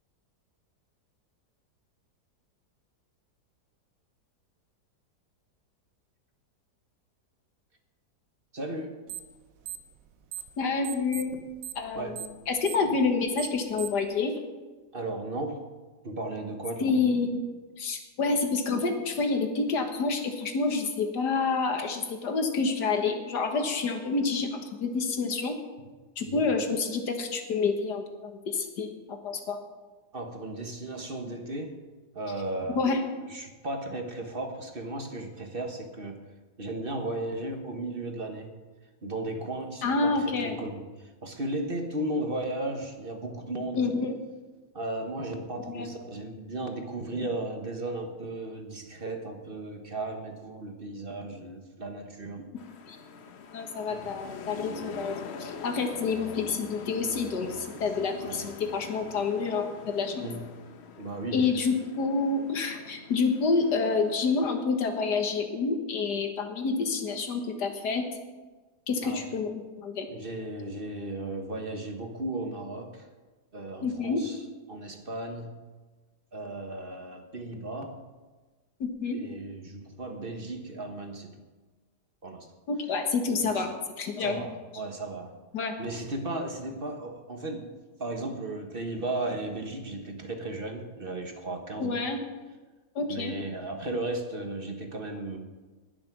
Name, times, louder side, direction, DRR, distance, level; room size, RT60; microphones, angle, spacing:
voice 1, 8.5-9.0 11.9-12.2 12.8-12.9 14.9-15.6 16.0-17.0 26.2-26.5 30.1-31.8 32.1-32.8 33.2-36.2 36.6-38.5 39.0-40.9 41.2-43.9 44.7-52.5 53.9-54.1 54.8-54.9 58.2-58.5 60.2-60.5 61.0-61.6 69.0-69.3 70.1-73.0 73.5-74.4 74.7-75.6 76.3-78.0 79.1-81.3 82.2-82.5 83.4-83.6 84.2-85.3 85.8-87.7 88.0-92.1 93.1-95.4, right 2 dB, 35° right, 4 dB, 1.3 m, -35 dB
sound 1, 9.1-9.4 9.6-10.6 10.8-14.1, right 11 dB, 60° right, 1.1 m, -38 dB
voice 2, 10.6-11.3 11.8-14.3 16.8-17.4 17.8-25.6 26.2-29.6 32.8-33.0 39.8-40.6 43.8-44.2 45.7-45.9 52.9-53.0 53.5-60.3 61.3-68.0 68.9-69.5 69.8-70.1 73.8-74.2 78.8-79.2 82.7-84.4 85.5-85.7 91.8-92.2 93.0-93.4, left 4 dB, 90° left, 5 dB, 2.1 m, -28 dB
sound 2, 52.6-64.6, left 5 dB, 50° left, 0.9 m, -44 dB
20.0 x 6.9 x 6.0 m, 1.3 s
omnidirectional pair, 1.7 m